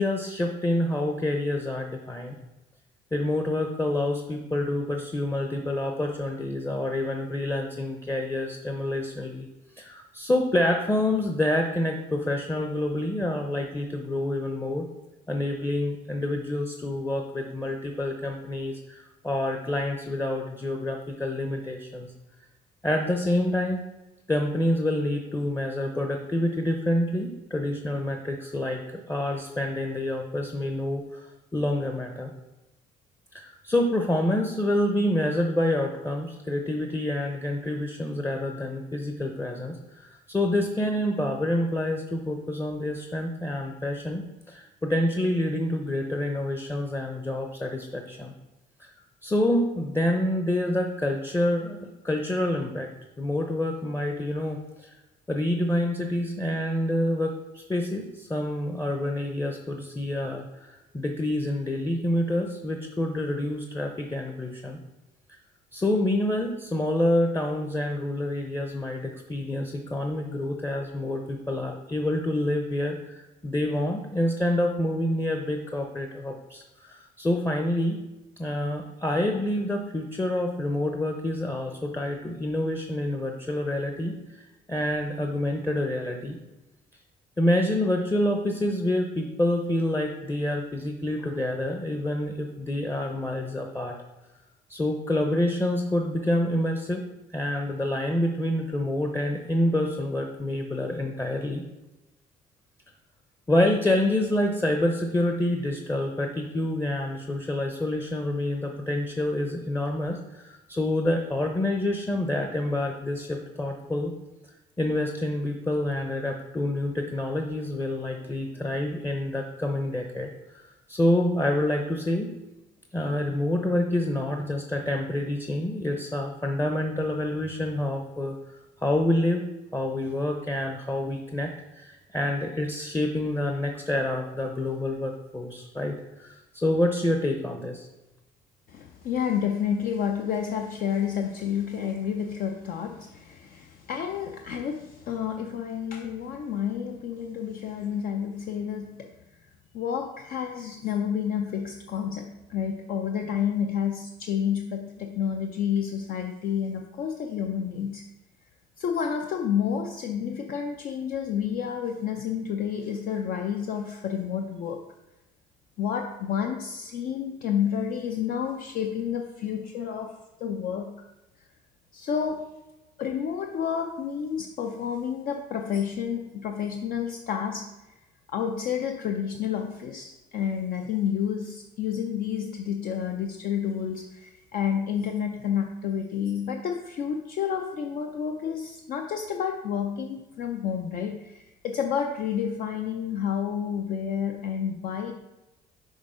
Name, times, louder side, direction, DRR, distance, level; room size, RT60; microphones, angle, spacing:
voice 1, 0.0-2.4 3.1-9.5 9.8-14.9 15.3-22.1 22.8-23.8 24.3-32.3 33.3-48.3 48.8-48.9 49.2-52.9 53.2-54.9 55.3-60.7 60.9-64.8 65.7-78.0 78.4-84.4 84.7-86.4 87.4-93.9 94.7-101.6 103.5-114.1 114.8-122.3 122.9-129.4 129.7-137.9, left 1 dB, 15° left, 3 dB, 0.6 m, -27 dB
voice 2, 138.7-149.1 149.7-158.0 158.8-164.8 165.8-170.9 171.9-172.4 173.0-178.0 178.3-195.1, left 8 dB, 60° left, 4 dB, 0.5 m, -30 dB
6.4 x 3.6 x 4.9 m, 1.0 s
cardioid pair, 110°, 17 cm